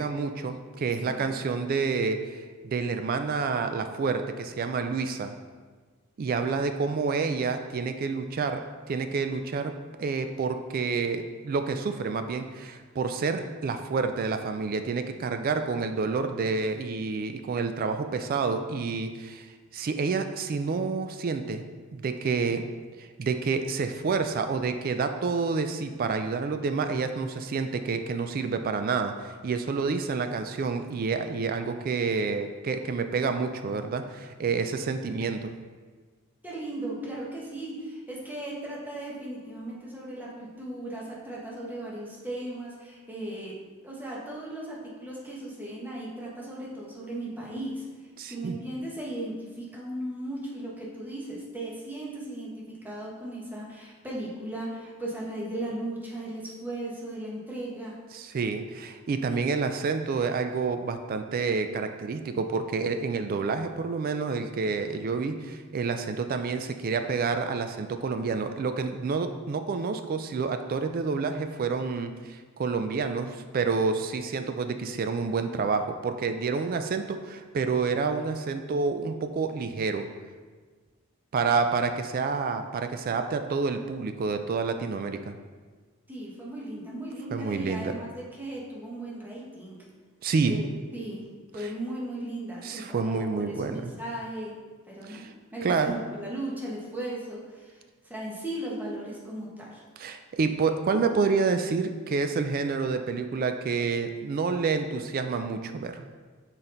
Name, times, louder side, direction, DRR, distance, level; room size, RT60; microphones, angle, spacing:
voice 1, 0.0-5.3 6.2-8.6 8.9-9.7 10.0-19.5 19.7-21.7 21.9-22.6 23.0-35.5 48.2-48.6 58.1-80.1 81.3-85.3 87.3-87.9 90.2-90.6 91.6-91.7 92.6-93.9 95.1-95.3 95.6-95.9 100.0-106.0, right 4 dB, 45° right, 8 dB, 0.3 m, -28 dB
voice 2, 1.0-1.4 36.4-43.6 43.8-47.8 48.3-58.0 86.1-89.8 90.4-90.7 90.9-91.2 91.5-94.6 94.8-95.2 95.5-97.8 98.1-99.8, right 1 dB, 10° right, -4 dB, 1.0 m, -37 dB
6.1 x 4.1 x 3.8 m, 1.4 s
head